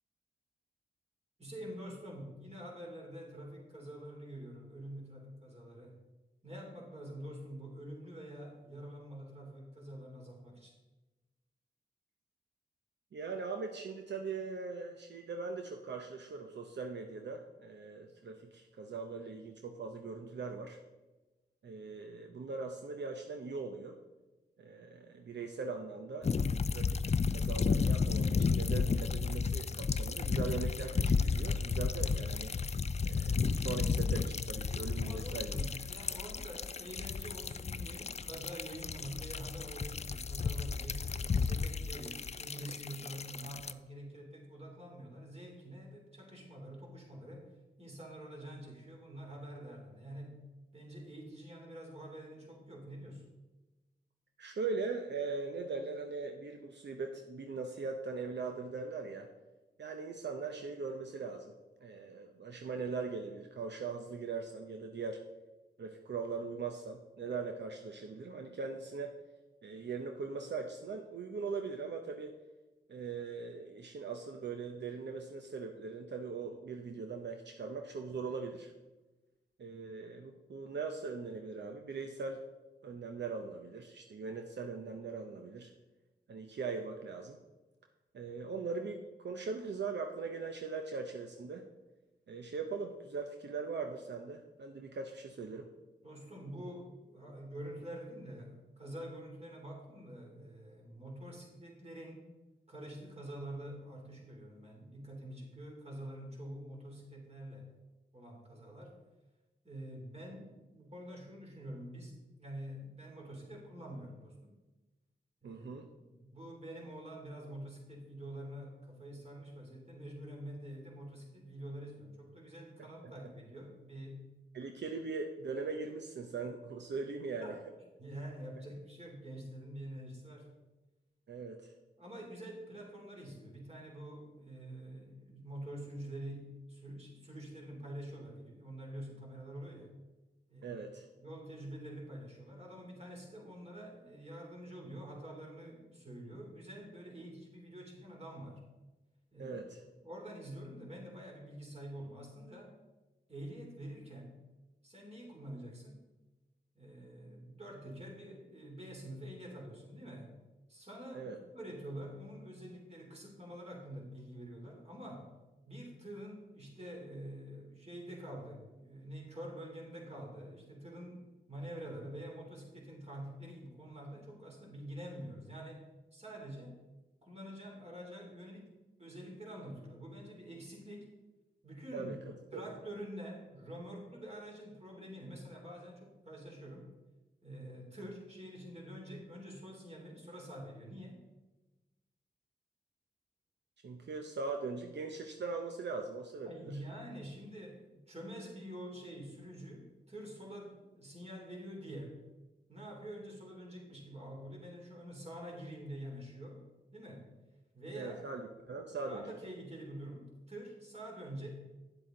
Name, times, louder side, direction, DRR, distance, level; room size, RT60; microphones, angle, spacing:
voice 1, 1.4-6.0 6.4-10.7 35.0-47.5 47.8-50.5 50.7-53.3 96.0-102.3 102.7-107.7 108.1-109.0 109.6-114.6 115.4-124.3 127.4-127.6 128.0-130.6 132.0-139.9 140.5-140.8 141.2-148.6 149.3-149.6 150.0-152.7 153.3-154.4 154.8-156.0 156.7-160.4 160.7-165.3 165.6-175.8 176.1-176.8 177.2-178.7 179.0-181.1 181.6-182.2 182.5-186.9 187.4-191.2 196.4-202.2 202.7-207.3 207.7-208.2 209.1-211.5, right 1 dB, 35° right, -1 dB, 3.1 m, -47 dB
voice 2, 13.1-20.8 21.6-24.0 24.6-32.6 33.0-35.5 54.4-59.3 59.8-61.5 61.8-65.2 65.8-69.1 69.6-72.3 72.9-78.7 79.6-82.4 82.8-85.7 86.3-87.4 88.1-91.7 92.3-95.7 115.4-115.9 122.8-123.1 124.5-127.5 131.3-131.7 140.6-141.1 149.4-149.8 161.1-161.4 181.9-182.7 193.8-196.5 207.9-209.3, right 4 dB, 80° right, 4 dB, 0.7 m, -40 dB
sound 1, 26.2-43.7, left 5 dB, 40° left, 0.4 m, -33 dB
9.8 x 7.8 x 3.8 m, 1.1 s
cardioid pair, 55°, 18 cm